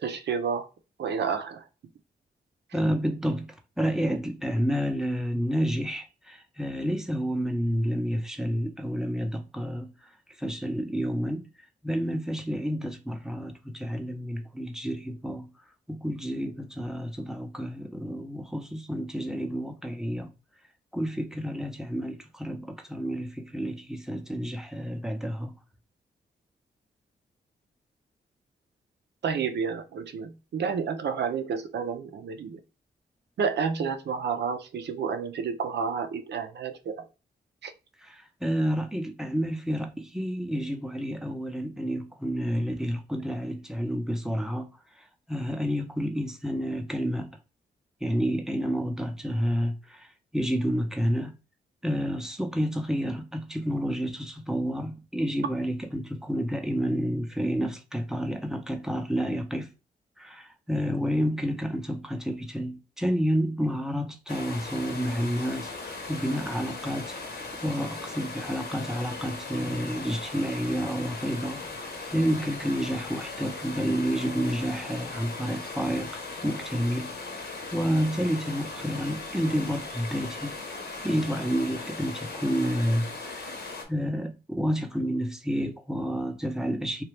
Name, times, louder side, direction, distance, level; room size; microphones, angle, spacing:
voice 1, 0.0-0.7 1.0-1.6 29.2-32.6 33.4-37.0 37.6-37.7, right 6 dB, 65° right, 0.5 m, -30 dB
voice 2, 2.7-10.1 10.4-11.5 11.8-15.5 15.9-20.3 20.9-25.6 38.0-47.4 48.0-51.4 51.8-59.7 60.2-71.6 72.1-80.6 81.0-83.5 83.9-87.0, equal, 5° right, 0.7 m, -30 dB
sound 1, 64.3-83.8, left 3 dB, 60° left, 0.9 m, -38 dB
2.8 x 2.3 x 3.3 m
supercardioid pair, 45°, 19 cm